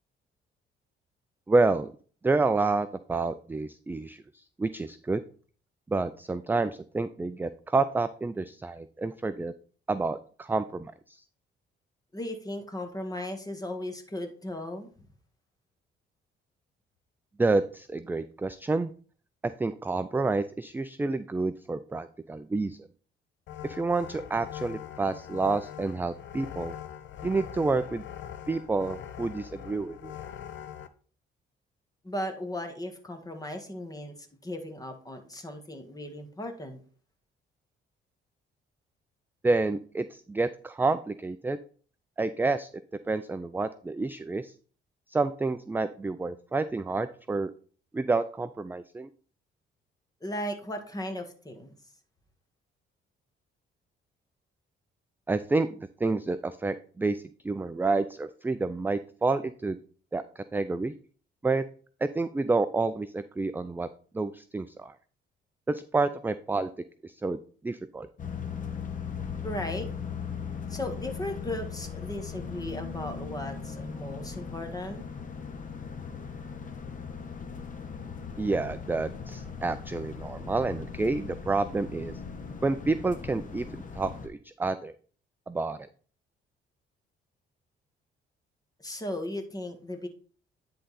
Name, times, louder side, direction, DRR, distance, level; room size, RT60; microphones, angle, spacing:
voice 1, 1.5-1.9 2.2-5.2 5.9-9.5 9.9-11.2 17.4-18.9 19.4-22.8 23.6-26.7 27.2-28.0 28.5-30.2 39.4-41.6 42.2-42.7 43.1-44.5 45.1-47.5 47.9-49.1 55.3-55.7 56.0-59.8 60.1-60.9 61.4-61.6 62.0-63.9 64.1-64.9 65.7-66.7 67.0-67.4 67.6-68.1 78.4-82.1 82.6-84.9 85.5-85.8, right 3 dB, 10° right, 12 dB, 0.3 m, -29 dB
voice 2, 12.1-14.9 32.0-36.8 50.2-51.7 69.4-69.9 70.7-75.0 88.8-90.1, left 1 dB, 20° left, 6 dB, 1.6 m, -36 dB
sound 1, 23.5-30.9, left 10 dB, 70° left, 0.7 m, -42 dB
sound 2, 68.2-84.3, left 6 dB, 40° left, 1.1 m, -38 dB
10.0 x 3.8 x 4.1 m, 0.43 s
cardioid pair, 90°, 20 cm